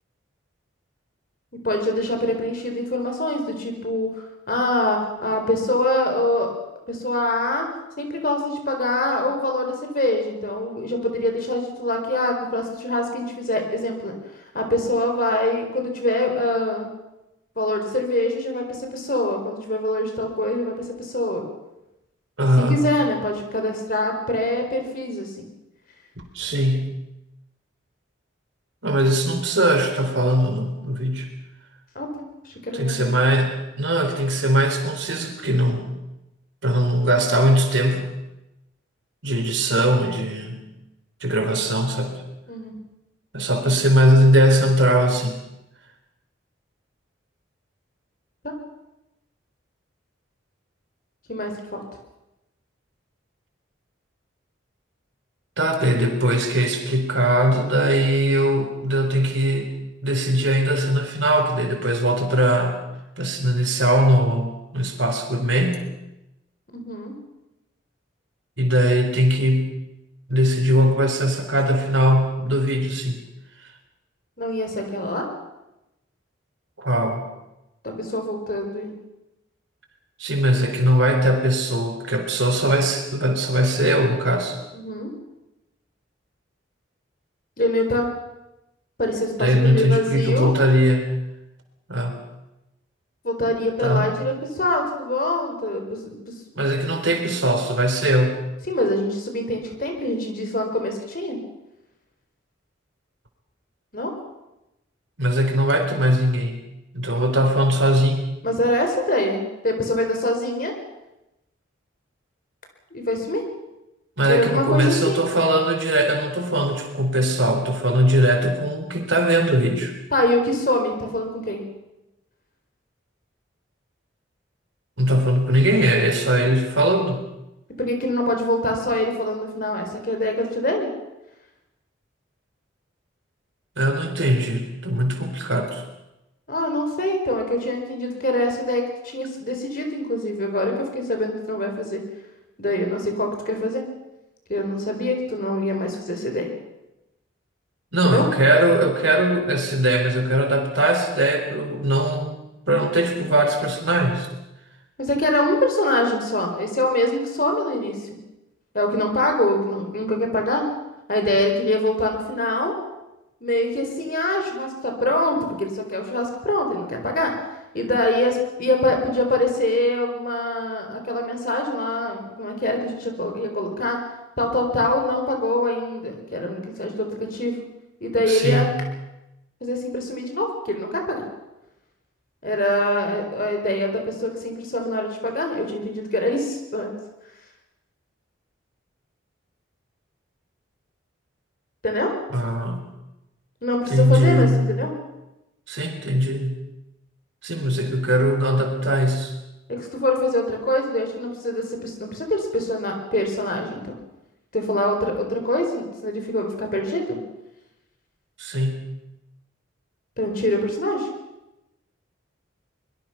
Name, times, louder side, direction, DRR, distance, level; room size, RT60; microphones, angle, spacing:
voice 1, 1.6-6.5 6.9-7.7 8.0-14.1 14.5-16.9 17.6-21.5 22.6-25.5 31.9-32.1 32.5-33.1 42.5-42.8 48.4-48.5 51.3-51.8 66.7-67.2 74.4-75.3 77.8-78.9 84.7-85.1 87.6-88.1 89.0-90.5 93.2-96.3 98.7-101.4 103.9-104.1 108.4-110.7 112.9-113.4 114.3-115.2 120.1-121.6 127.8-130.9 136.5-142.0 142.6-143.9 144.5-146.5 148.0-148.3 155.0-158.0 158.7-160.7 161.1-162.7 163.4-167.3 167.7-174.0 174.4-177.6 178.0-178.7 179.6-181.2 182.4-186.9 191.8-192.1 193.6-194.9 199.7-204.0 204.5-207.2 210.2-211.1, left 1 dB, 45° left, 4 dB, 4.3 m, -24 dB
voice 2, 22.4-22.8 26.2-26.9 28.8-31.3 32.7-35.9 36.6-38.1 39.2-40.6 41.2-42.1 43.3-45.4 55.6-59.7 60.0-62.8 63.2-65.8 68.6-69.7 70.3-73.2 76.8-77.2 80.2-84.6 89.4-91.1 91.9-92.2 93.8-94.1 96.6-98.4 105.2-106.6 106.9-108.3 114.2-119.9 125.0-127.2 133.8-135.8 147.9-152.4 152.7-154.3 178.3-178.8 192.3-192.9 193.9-194.7 195.7-196.6 197.4-199.3 208.4-208.8, right 1 dB, 80° right, 4 dB, 4.1 m, -20 dB
24.0 x 22.0 x 5.9 m, 0.93 s
head